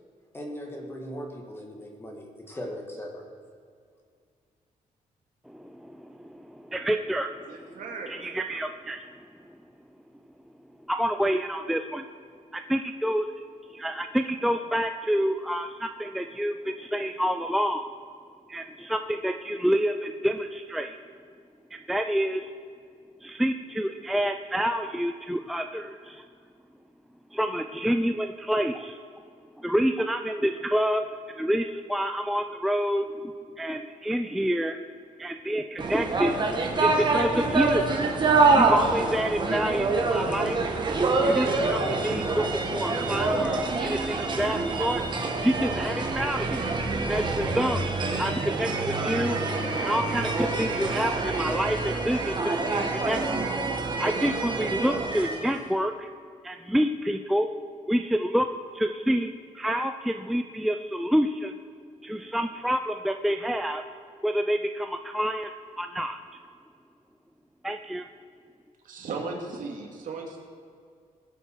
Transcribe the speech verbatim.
and they're going to bring more people in to make money, et cetera, et cetera. Hey, Victor, can you hear me okay? I want to weigh in on this one. I think it goes, I think it goes back to uh, something that you've been saying all along, and something that you live and demonstrate, and that is seek to add value to others from a genuine place. The reason I'm in this club and the reason why I'm on the road and in here and being connected is because of you. You've always added value to my life. You didn't come to me looking for a clown or anything of that sort. You just added value. And as a result, I'm connected with you, and all kind of good things will happen in my life and business that I'm connected. I think when we look to network and meet people, we should look to see how can we be a solution to some problem that they have, whether they become a client or not. Thank you. Sowing seeds, sowing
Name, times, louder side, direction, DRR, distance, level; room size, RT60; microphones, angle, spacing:
voice 1, 0.3-3.3, equal, 15° left, 1 dB, 1.7 m, -38 dB
voice 2, 5.5-7.8 8.1-9.0 10.9-12.1 12.5-13.3 13.7-17.9 18.5-21.0 21.7-22.5 23.2-26.2 27.3-29.0 29.6-31.0 31.3-34.8 35.2-36.3 36.8-37.9 38.5-40.6 41.2-45.0 45.4-46.6 47.1-47.8 48.2-49.4 49.8-53.4 54.0-56.1 56.4-57.5 57.9-58.5 58.7-61.6 62.0-63.8 64.2-65.5 65.8-66.4 67.6-68.1, equal, ahead, 5 dB, 0.3 m, -28 dB
voice 3, 7.5-8.1 68.8-70.4, right 4 dB, 75° right, 0 dB, 2.3 m, -36 dB
sound 1, 35.8-55.6, right 3 dB, 35° right, 1.3 m, -26 dB
20.5 x 7.9 x 4.6 m, 2.2 s
wide cardioid pair, 165°, 14 cm